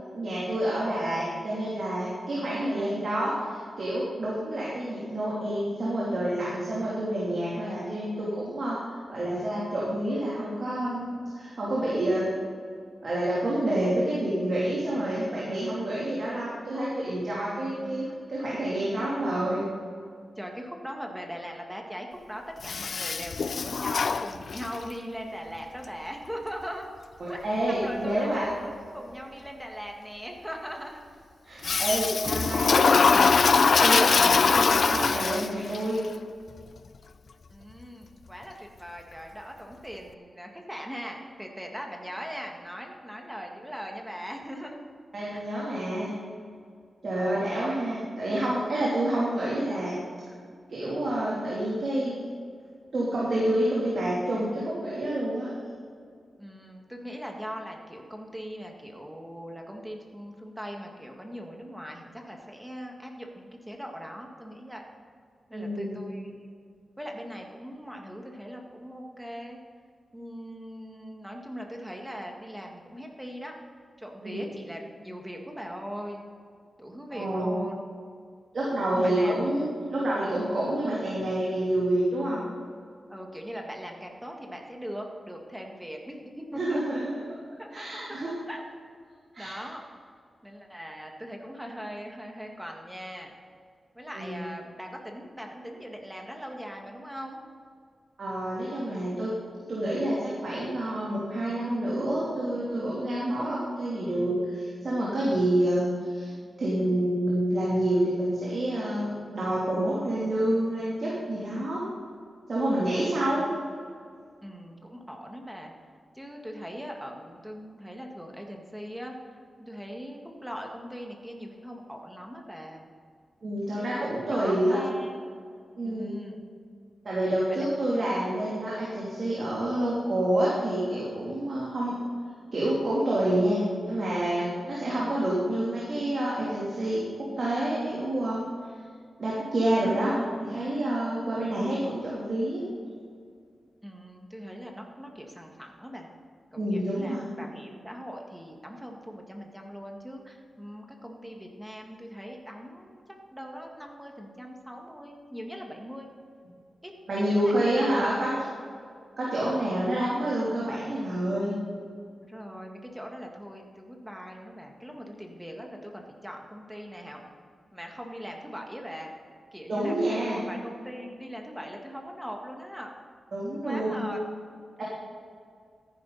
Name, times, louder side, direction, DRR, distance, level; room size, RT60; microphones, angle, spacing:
voice 1, 0.1-8.8 9.1-12.3 13.0-19.6 27.2-28.4 31.4-36.0 45.1-46.1 47.0-49.9 50.7-52.2 52.9-55.5 65.5-66.0 74.2-74.4 77.1-77.6 78.5-82.4 86.6-87.1 87.7-88.3 89.3-89.6 94.1-94.4 98.2-99.3 99.7-106.3 106.6-111.8 112.5-113.5 123.4-124.8 125.8-126.1 127.0-132.0 132.5-137.0 137.4-138.4 139.2-142.6 146.6-147.2 157.1-158.3 159.2-161.6 169.7-170.4 173.3-174.0 174.8-174.9, right 1 dB, 60° right, -7 dB, 3.1 m, -28 dB
voice 2, 2.3-3.1 17.5-18.2 20.4-26.8 27.3-31.0 37.5-44.8 45.3-45.5 47.0-47.8 56.4-64.8 65.5-66.5 67.0-69.6 70.1-73.5 74.0-76.2 76.8-77.9 79.0-79.5 83.1-86.8 87.6-87.8 88.5-88.7 89.4-89.8 90.4-93.3 93.9-97.4 114.4-115.7 116.1-122.8 123.8-125.2 125.8-126.4 127.5-127.7 143.8-146.1 146.5-153.0 153.3-156.1 156.8-158.5 162.3-167.2 167.7-169.1 169.5-172.9 173.6-174.2, equal, 5° right, 1 dB, 1.8 m, -40 dB
Toilet flush, 22.6-24.9 31.6-35.8, left 5 dB, 65° left, 0.5 m, -22 dB
14.0 x 10.5 x 4.1 m, 2.2 s
wide cardioid pair, 95°, 0 cm